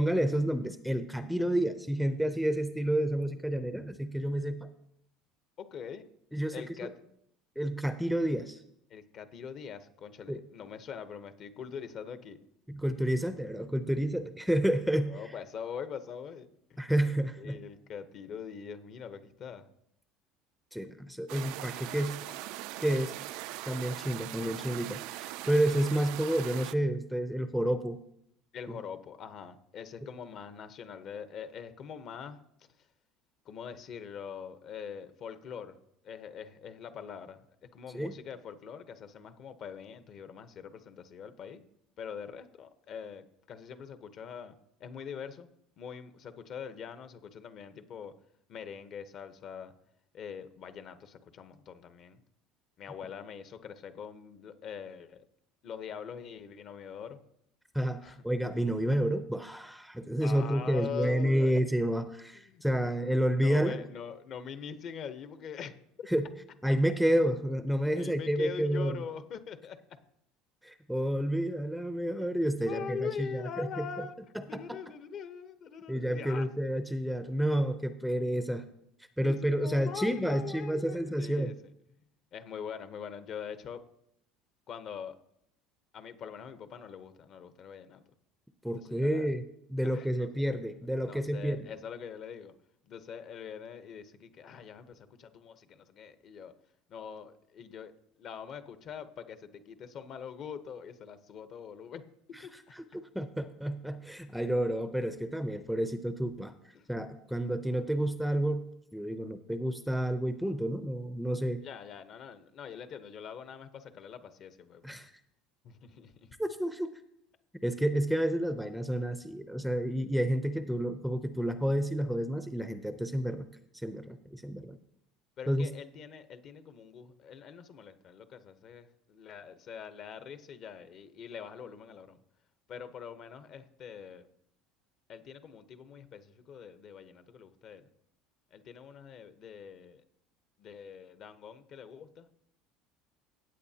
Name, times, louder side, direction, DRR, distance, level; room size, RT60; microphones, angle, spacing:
voice 1, 0.0-4.7 6.3-6.9 7.6-8.6 10.3-10.4 12.7-15.2 16.8-17.6 20.7-22.2 22.8-23.1 23.7-28.0 37.9-38.1 57.7-63.8 66.1-66.3 66.6-69.0 70.6-73.9 74.3-74.8 75.9-78.7 79.2-81.5 88.6-89.4 89.7-91.7 102.8-106.5 106.9-111.6 114.8-115.1 116.4-116.9 117.6-123.5 123.8-124.8 125.5-125.7, right 1 dB, ahead, 10 dB, 0.6 m, -30 dB
voice 2, 5.6-6.0 6.5-6.9 8.9-12.4 15.1-16.8 17.4-19.6 21.6-22.4 28.5-32.4 33.4-35.8 36.0-37.4 37.7-41.6 42.0-45.5 45.8-48.1 48.5-49.7 50.1-52.2 52.8-55.2 55.6-57.2 58.0-58.2 60.2-61.5 62.3-62.9 63.4-66.1 68.0-69.8 72.7-74.1 74.5-76.5 79.2-81.5 82.3-83.8 84.7-85.2 85.9-88.0 88.9-89.3 89.8-90.3 91.0-92.5 92.8-96.5 96.9-97.9 98.2-102.0 102.4-102.5 106.7-106.9 111.6-115.0 115.6-116.3 125.4-132.2 132.7-134.3 135.1-137.9 138.5-140.0 140.6-142.3, left 7 dB, 45° left, 10 dB, 0.9 m, -43 dB
sound 1, 21.3-26.7, right 16 dB, 75° right, 0.4 m, -41 dB
16.0 x 8.3 x 2.8 m, 0.74 s
cardioid pair, 130°, 0 cm